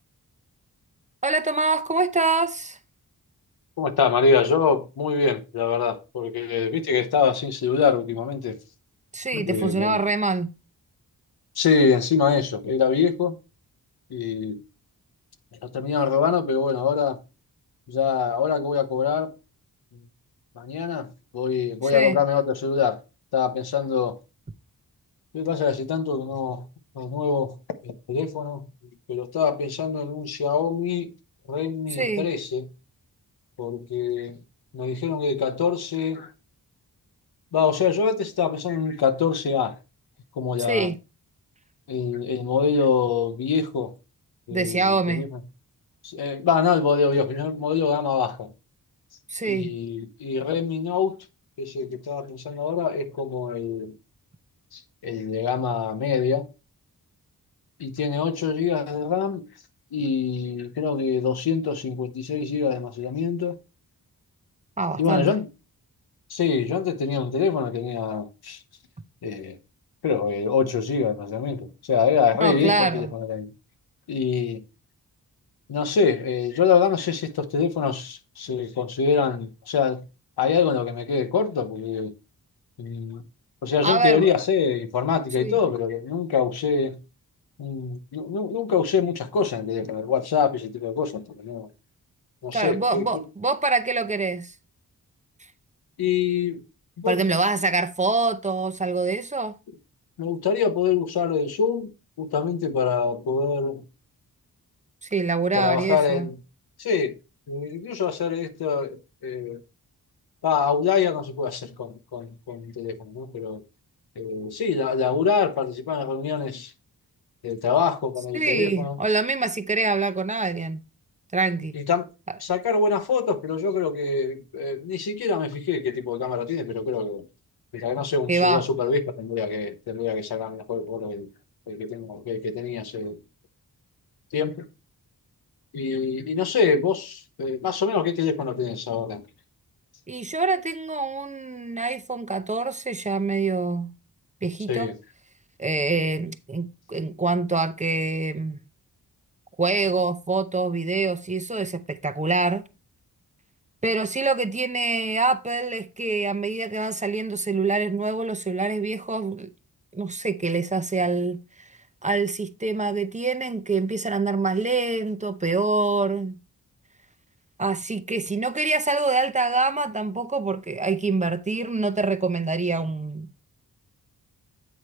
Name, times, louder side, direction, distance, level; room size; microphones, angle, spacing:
voice 1, 1.2-2.8 9.1-10.5 21.8-22.2 31.9-32.3 40.7-40.9 44.5-45.2 49.3-49.7 64.8-65.4 72.4-73.1 83.8-84.3 85.4-85.6 92.5-94.5 97.1-99.5 105.0-106.3 118.3-120.8 121.3-121.7 128.3-128.6 140.1-143.9 144.4-144.9 145.6-148.6 149.6-152.6 153.8-159.5 159.9-161.4 162.0-166.4 167.6-173.3, right 3 dB, 20° right, 0.6 m, -25 dB
voice 2, 3.8-8.6 9.3-10.0 11.6-13.3 14.1-14.6 15.7-17.2 17.9-19.3 20.6-23.0 23.3-24.2 25.3-26.6 26.9-27.6 27.8-28.7 29.1-31.1 31.5-32.7 33.6-34.4 34.7-36.3 37.5-39.8 40.4-40.9 41.9-43.9 44.5-45.3 46.0-48.5 49.4-51.2 51.6-53.9 54.7-56.5 57.8-59.4 59.9-63.5 65.0-65.5 66.3-68.6 69.2-69.6 70.0-73.5 74.1-74.6 75.7-80.0 80.4-82.1 82.8-83.2 83.6-87.0 87.6-91.7 92.4-93.2 96.0-96.6 97.0-97.2 100.2-101.9 102.2-103.8 105.5-106.4 106.8-107.1 107.5-109.6 110.4-113.6 114.2-116.7 117.4-119.0 121.7-122.0 122.4-127.3 127.7-131.3 131.7-133.2 134.3-134.7 135.7-139.2 144.7-145.0, left 6 dB, 85° left, 1.0 m, -24 dB
8.1 x 4.8 x 4.3 m
wide cardioid pair, 90°, 37 cm